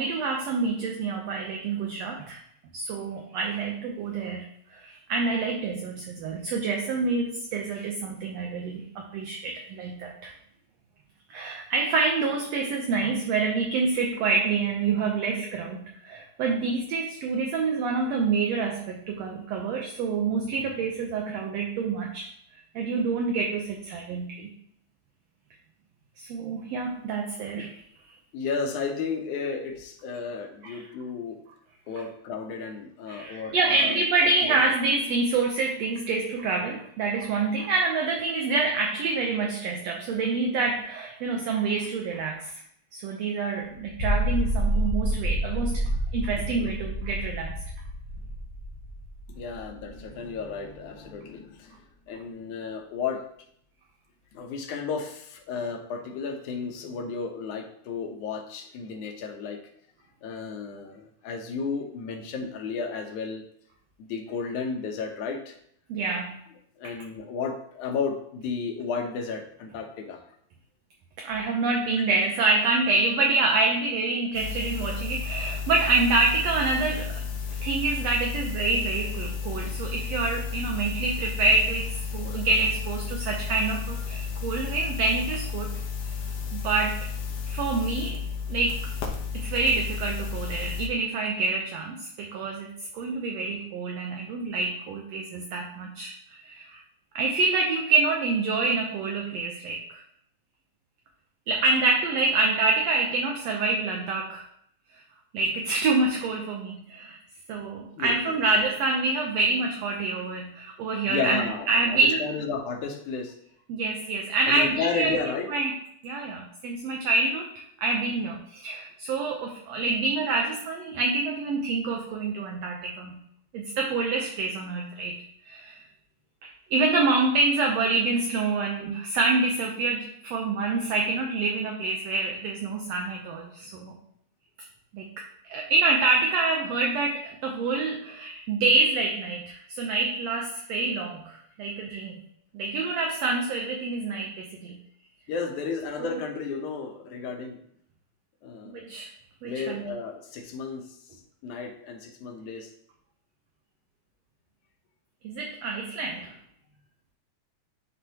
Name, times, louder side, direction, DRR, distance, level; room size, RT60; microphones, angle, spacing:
voice 1, 0.0-2.4 2.7-10.3 11.3-22.3 22.8-24.5 26.2-27.7 30.6-30.8 33.1-42.5 42.9-45.8 46.1-47.5 65.9-66.4 71.2-77.2 77.6-85.7 86.5-87.1 87.5-88.2 88.5-88.8 89.3-96.8 97.2-100.0 101.5-104.4 105.3-107.2 107.5-112.3 113.7-115.2 115.5-115.7 116.0-123.2 123.5-125.2 125.5-125.8 126.4-134.0 134.9-135.1 135.5-142.2 142.5-144.8 146.0-146.2 148.7-149.1 149.4-149.9 155.2-156.4, right 3 dB, 70° right, 1 dB, 1.7 m, -27 dB
voice 2, 28.3-31.4 31.9-34.0 34.4-34.6 49.4-51.8 52.1-53.2 54.3-59.6 60.2-63.4 64.0-65.6 66.8-70.2 108.0-108.3 111.1-113.4 114.5-115.5 145.3-147.6 148.4-148.8 149.4-151.0 151.4-152.7, left 5 dB, 85° left, 3 dB, 2.3 m, -33 dB
sound 1, 43.8-50.3, equal, 45° left, 1.2 m, -28 dB
sound 2, 74.3-90.9, left 6 dB, 65° left, 1.9 m, -33 dB
11.0 x 4.1 x 2.9 m, 0.68 s
omnidirectional pair, 3.3 m